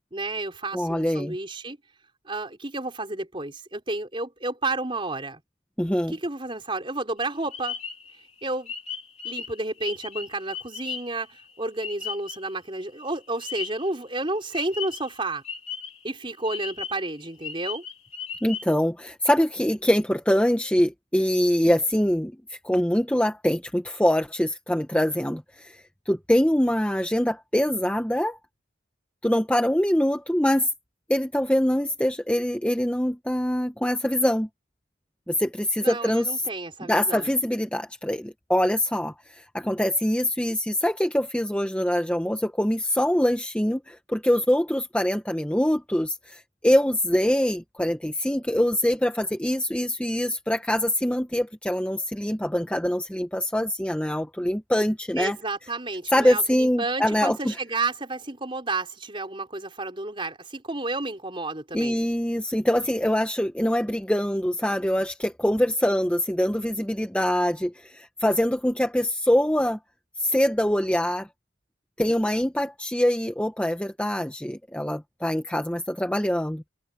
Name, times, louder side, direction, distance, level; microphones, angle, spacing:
voice 1, 0.1-1.8 2.2-5.4 6.1-7.8 8.4-8.7 9.2-15.4 16.0-17.8 35.8-37.3 55.2-62.0, right 2 dB, 25° right, 4.8 m, -31 dB
voice 2, 0.7-1.4 5.8-6.1 18.4-28.4 29.2-30.7 31.1-34.5 35.3-36.4 36.9-55.4 56.1-57.5 61.7-69.8 70.2-71.3 72.0-76.6, equal, 5° left, 0.9 m, -24 dB
sound 1, 7.2-12.6 12.8-13.9 14.5-16.1 16.4-18.6, left 7 dB, 30° left, 3.8 m, -36 dB
head